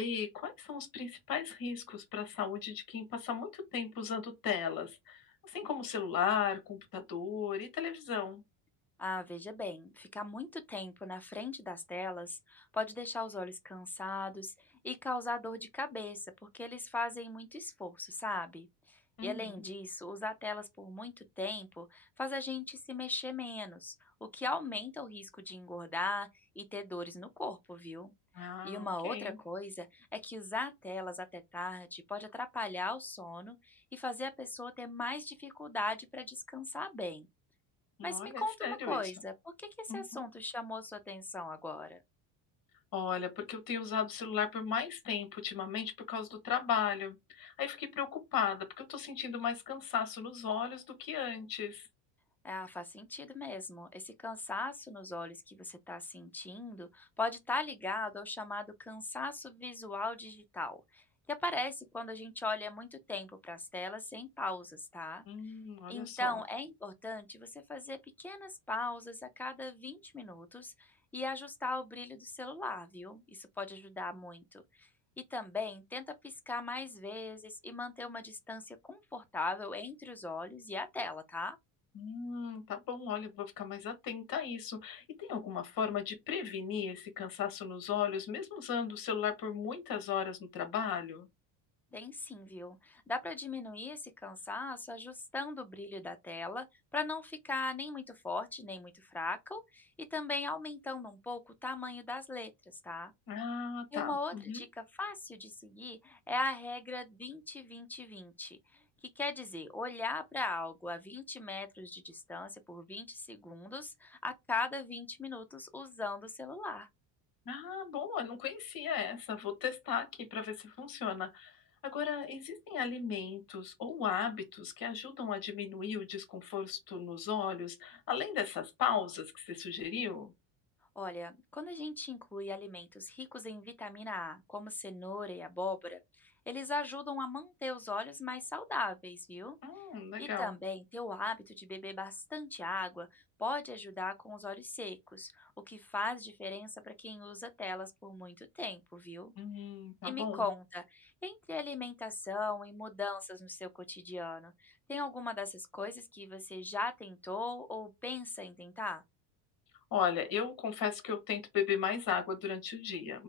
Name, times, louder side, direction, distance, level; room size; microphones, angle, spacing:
voice 1, 0.0-8.4 19.2-19.5 28.3-29.4 38.0-39.0 39.9-40.0 42.9-51.9 65.3-66.4 81.9-91.3 103.3-104.6 117.5-130.3 139.6-140.5 149.4-150.4 159.9-163.2, left 7 dB, 45° left, 1.2 m, -36 dB
voice 2, 9.0-16.3 16.6-23.9 24.2-26.3 26.6-28.1 28.4-37.3 38.0-42.0 52.4-65.2 65.9-74.9 75.3-81.6 91.9-96.7 96.9-102.5 102.8-103.1 103.9-108.6 109.0-116.9 131.0-139.6 140.2-149.3 150.0-159.0, left 3 dB, 5° left, 0.3 m, -39 dB
3.4 x 2.1 x 3.3 m
supercardioid pair, 110°, 49 cm